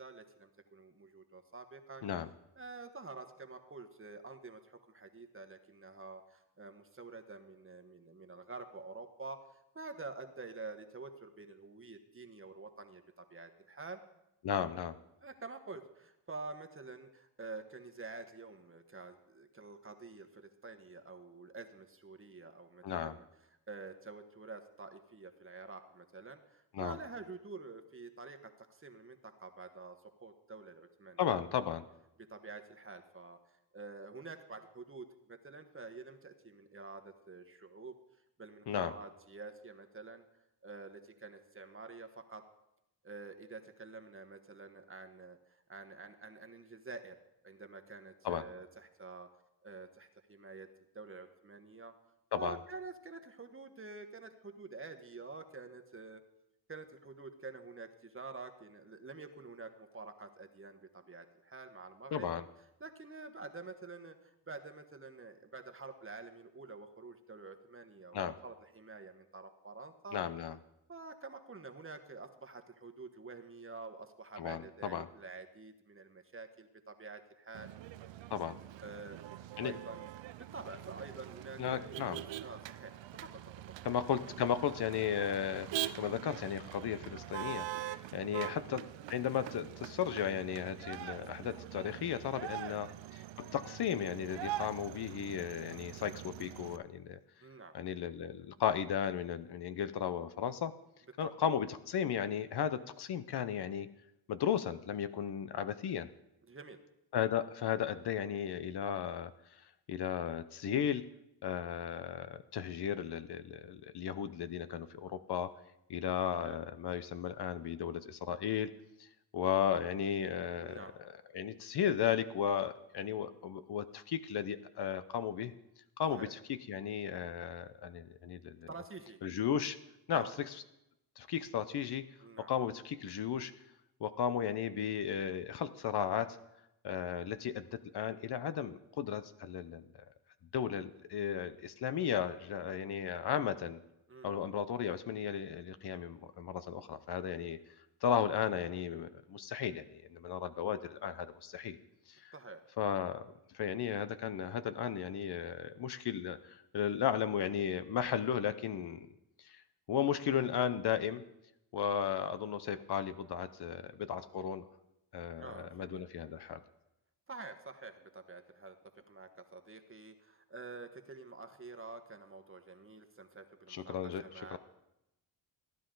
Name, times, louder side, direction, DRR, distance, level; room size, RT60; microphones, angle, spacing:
voice 1, 0.0-2.1 2.6-14.0 15.2-23.2 23.7-31.7 32.2-33.4 33.7-37.9 38.4-40.2 40.6-42.4 43.0-47.2 47.4-49.3 49.6-50.7 50.9-51.9 52.3-56.2 56.7-62.3 62.8-70.2 70.9-77.7 78.8-80.1 80.4-82.9 83.2-83.4 88.3-88.6 92.6-92.8 97.4-97.7 101.2-101.4 106.5-106.8 116.4-116.6 120.6-121.0 126.1-126.3 128.7-129.2 130.1-130.3 132.2-132.5 144.1-144.3 152.3-152.6 165.4-166.3 167.3-168.8 169.1-174.6, right 3 dB, 25° right, 7 dB, 1.3 m, -48 dB
voice 2, 14.4-15.0 22.8-23.2 26.7-27.0 31.2-31.8 38.7-38.9 48.2-48.4 52.3-52.6 62.1-62.4 68.1-68.3 70.1-70.6 74.4-75.1 78.3-78.6 79.6-79.8 81.6-82.2 83.8-85.7 86.0-92.9 93.4-97.2 97.7-100.7 101.2-103.9 104.3-106.1 107.1-109.3 109.9-111.1 111.4-115.5 115.9-118.7 119.0-119.1 119.3-120.8 121.3-125.5 126.0-128.7 129.2-129.8 130.1-130.3 131.2-133.5 134.0-136.4 136.8-139.8 140.5-143.8 144.2-147.6 148.0-151.8 152.1-152.3 152.8-159.1 159.4-159.6 159.9-161.3 161.7-164.6 165.1-165.5 165.7-166.6 173.7-174.2 174.5-174.6, left 9 dB, 55° left, 13 dB, 0.7 m, -35 dB
Motor vehicle (road), 77.5-96.8, right 13 dB, 70° right, 0.6 m, -44 dB
15.0 x 10.0 x 3.9 m, 0.87 s
supercardioid pair, 55°, 47 cm